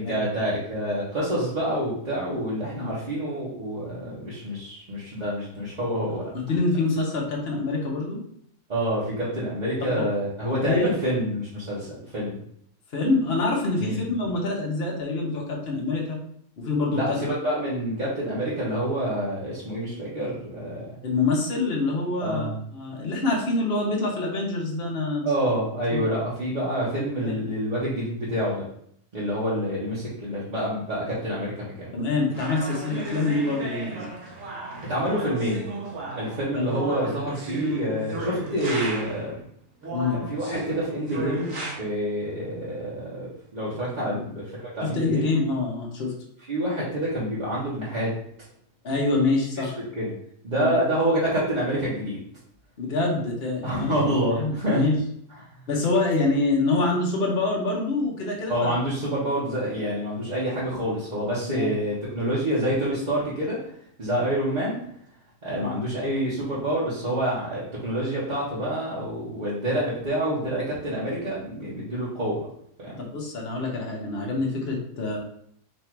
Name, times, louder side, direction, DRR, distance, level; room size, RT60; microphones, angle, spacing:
voice 1, 0.0-6.3 8.7-12.4 13.8-14.1 16.9-20.9 22.2-22.6 25.2-28.7 29.1-31.9 34.9-35.7 36.1-39.4 40.1-45.3 46.5-48.1 49.6-50.1 50.4-52.2 53.6-54.8 55.4-55.6 58.5-64.8 65.4-72.5 72.8-73.0, right 1 dB, 30° right, -9 dB, 1.1 m, -27 dB
voice 2, 6.5-8.2 9.8-10.1 10.5-10.9 12.9-16.2 16.6-17.2 21.0-25.3 25.9-26.0 27.2-27.3 31.9-34.1 36.5-36.6 39.9-40.2 43.7-43.8 44.1-44.2 44.8-46.1 48.8-49.7 50.5-50.7 52.8-54.1 54.4-55.0 55.7-58.7 61.5-61.7 65.6-65.8 73.0-75.2, left 3 dB, 45° left, -1 dB, 1.3 m, -26 dB
sound 1, 32.3-39.3 39.8-41.7, right 2 dB, 65° right, 1.5 m, -34 dB
4.3 x 2.7 x 4.5 m, 0.68 s
omnidirectional pair, 1.5 m